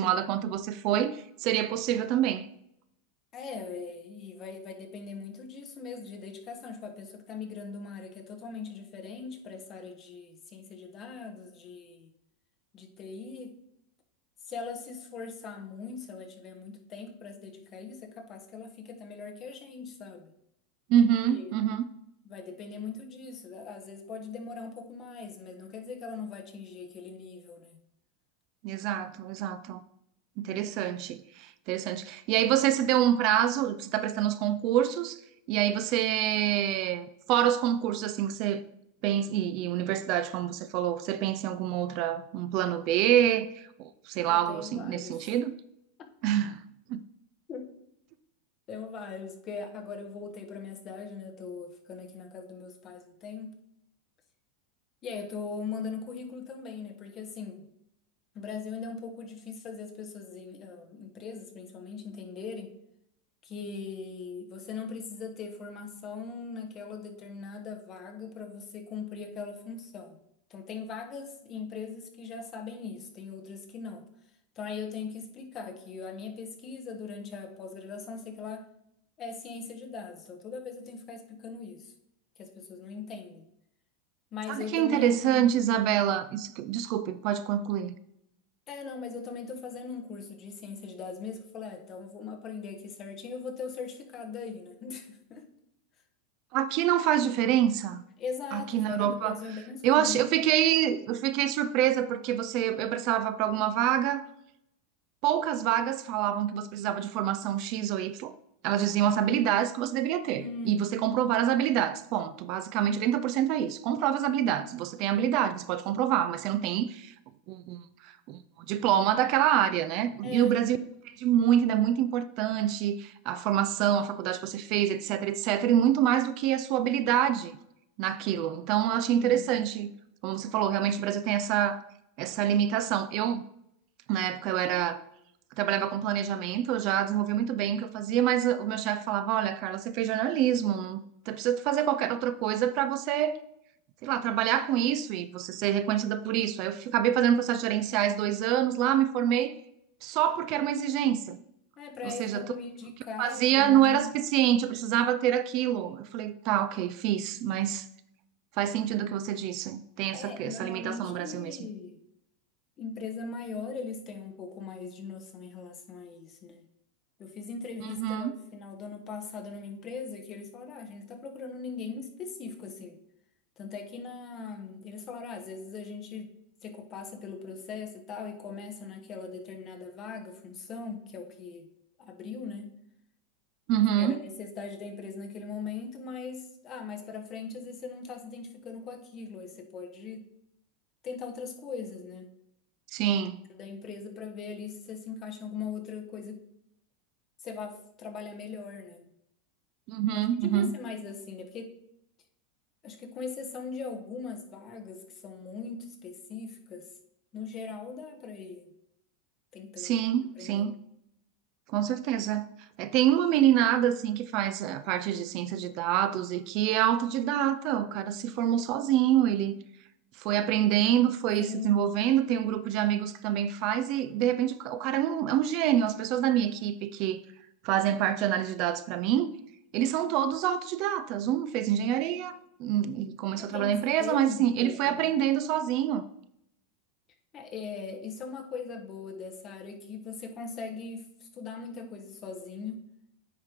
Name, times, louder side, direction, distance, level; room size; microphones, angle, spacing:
voice 1, 0.0-2.5 20.9-21.9 28.6-29.8 30.4-35.2 35.5-38.6 39.0-45.5 46.2-46.6 46.9-47.0 84.5-88.0 96.5-98.0 98.5-99.4 99.8-104.2 105.2-108.3 108.6-117.1 117.5-120.8 121.1-127.6 128.0-129.9 130.2-131.8 132.2-133.4 134.1-135.0 135.6-143.4 144.0-149.5 150.0-151.4 152.0-152.4 153.2-157.8 158.6-161.6 168.0-168.3 183.7-184.2 192.9-193.4 199.9-200.7 209.8-210.7 211.7-212.5 212.8-219.6 220.2-227.2 227.6-229.3 229.7-236.0, right 11 dB, 50° right, 0.4 m, -26 dB
voice 2, 3.3-12.1 12.7-13.5 14.5-20.3 21.3-21.5 22.2-27.8 44.2-45.3 47.5-47.7 48.7-53.6 55.0-57.6 58.3-62.7 63.4-70.2 70.5-74.0 74.6-78.7 79.2-81.9 82.4-83.4 84.3-85.5 88.7-95.4 98.2-100.3 110.4-111.1 120.2-120.6 129.2-129.6 151.8-154.1 160.1-162.0 162.8-166.6 167.2-173.0 173.6-176.3 176.6-181.7 182.0-182.8 184.0-190.3 191.0-192.3 193.5-196.4 197.4-199.1 200.1-201.7 202.8-206.9 207.3-208.7 209.5-210.1 210.4-210.7 221.3-221.8 233.4-235.1 237.3-241.1 241.3-242.8, left 5 dB, 35° left, 1.2 m, -40 dB
9.4 x 3.2 x 5.1 m
supercardioid pair, 135°, 0 cm